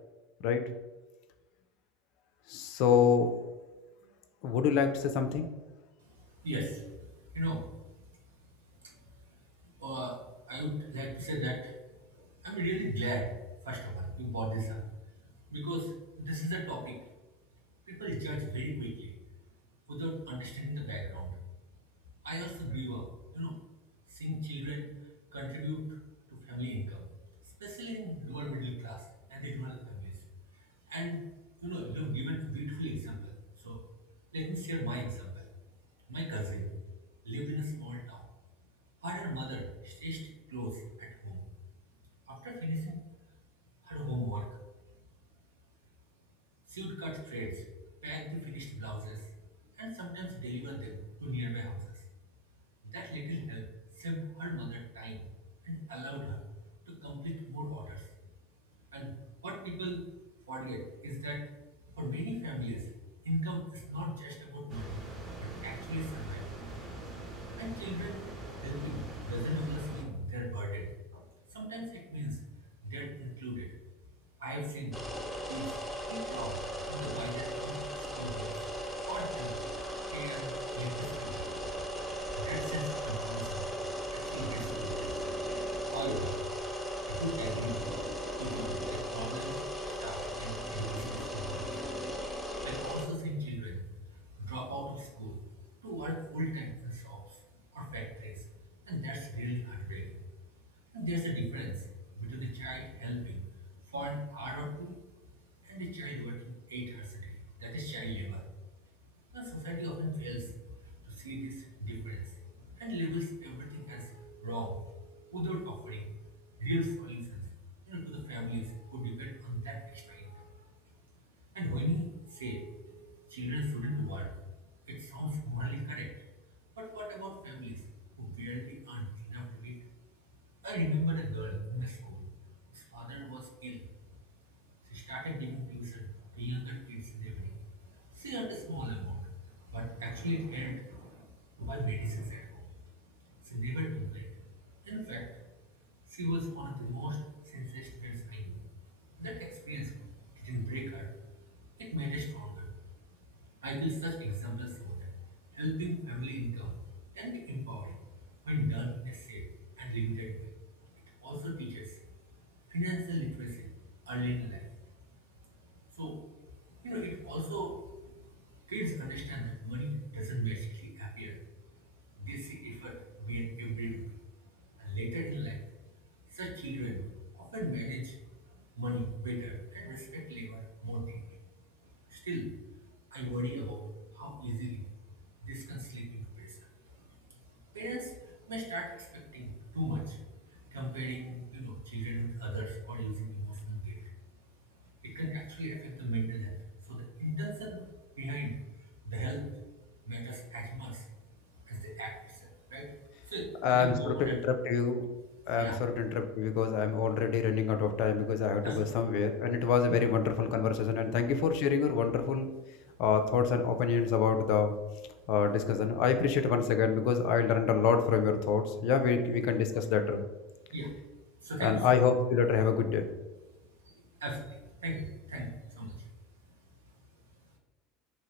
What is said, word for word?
right? So, would you like to say something? Yes, you know, uh, I would like to say that I'm really glad, first of all, you brought this up because this is a topic people judge very quickly without understanding the background. I also grew up, you know, seeing children contribute to family income, especially in lower middle class and regional families. And you know, you have given a beautiful example. So let me share my example. My cousin lived in a small town where her mother stitched clothes at home. After finishing her homework, she would cut threads, pack the finished blouses, and sometimes deliver them to nearby houses. That little help saved her mother time and allowed her to complete more orders. And what people forget is that for many families, income is not just about money, but actually survival. And children helping doesn't just mean they're burdened. Sometimes it means they're included. I have seen kids feel proud when the wider teach subjects or help care in the school. That sense of contribution actually gets you noticed. However, I do agree with you that problems start when education is incomplete. I've also seen children drop out of school to work full time in shops or factories, and that's really unfair. And there's a difference between a child helping for an hour or two and a child working eight hours a day. That is child labor. The society often fails to see this difference and labels everything as wrong without offering real solutions, you know, to the families who depend on that extra income. And when you say children shouldn't work, it sounds morally correct. But what about families who barely earn enough to eat? I remember a girl in my school whose father was ill. She started giving tuition to younger kids in the evening. She earned a small amount, but actually it helped to buy medicines at home. She never complained. In fact, she was one of the most sincere students I knew. That experience didn't break her, it made her stronger. I feel such examples show that helping family income can be empowering when done in a safe and limited way. It also teaches financial literacy early in life. So, you know, it also kids understand that money doesn't magically appear. They see effort being every rupee. And later in life, such children often manage money better and respect labor more deeply. Still, I worry about how easily this can slip into pressure. Parents may start expecting too much, comparing you know children with others or using emotional guilt. It can actually affect the mental health. So the intention behind the help matters as much as the act itself, right? So I'm you sorry to wanted, interrupt you. I'm yeah, sorry to interrupt you because I'm already running out of time because I have to that's go okay. somewhere. And it was a very wonderful conversation. And thank you for sharing your wonderful uh, thoughts and opinions about the uh, discussion. I appreciate once again because I learned a lot from your thoughts. Yeah, we, we can discuss later. Yeah. So thank And you so I much. hope you later have a good day. Absolutely. Thank you. Thank you so much.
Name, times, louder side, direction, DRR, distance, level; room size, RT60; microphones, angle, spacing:
voice 1, 2.5-3.3 4.4-5.5 203.6-204.4 204.7-205.0 205.5-212.5 213.0-214.7 215.3-220.2 221.6-223.0, left 6 dB, 65° left, 7 dB, 0.3 m, -27 dB
voice 2, 6.0-8.4 8.7-17.1 17.9-19.2 19.9-21.4 22.2-23.1 23.3-23.6 24.1-26.0 26.3-27.1 27.4-30.2 30.5-31.2 31.6-33.8 34.3-35.5 36.1-36.7 37.2-38.3 39.0-40.2 40.5-41.5 42.3-43.0 43.8-44.5 46.7-47.7 48.0-49.3 49.7-52.0 52.8-55.3 55.6-56.4 56.9-58.1 58.9-59.1 59.4-60.0 60.5-61.6 61.8-63.0 63.2-65.1 65.4-66.6 67.5-72.4 72.8-73.7 74.4-75.0 75.4-75.8 76.1-78.7 79.0-79.5 80.1-81.5 82.3-83.7 84.1-85.3 85.8-86.4 87.0-87.9 88.4-91.9 92.5-100.3 100.7-105.0 105.6-108.4 109.3-117.5 117.9-120.9 121.5-124.4 124.8-126.3 126.7-127.9 128.2-129.9 130.6-132.3 132.7-133.9 134.5-145.6 146.0-148.7 149.0-175.7 176.2-181.4 181.8-194.3 194.6-199.6 200.0-204.4 205.4-205.8 208.6-208.9 209.9-210.0 212.9-213.0 220.7-221.9 223.5-227.6, equal, 90° right, 0 dB, 0.6 m, -38 dB
sound 1, 64.7-70.0, right 2 dB, 45° right, 0.9 m, -43 dB
sound 2, 74.9-93.1, equal, 5° right, 0.6 m, -37 dB
2.9 x 2.8 x 2.9 m, 1.1 s
hypercardioid pair, 75°, 0 cm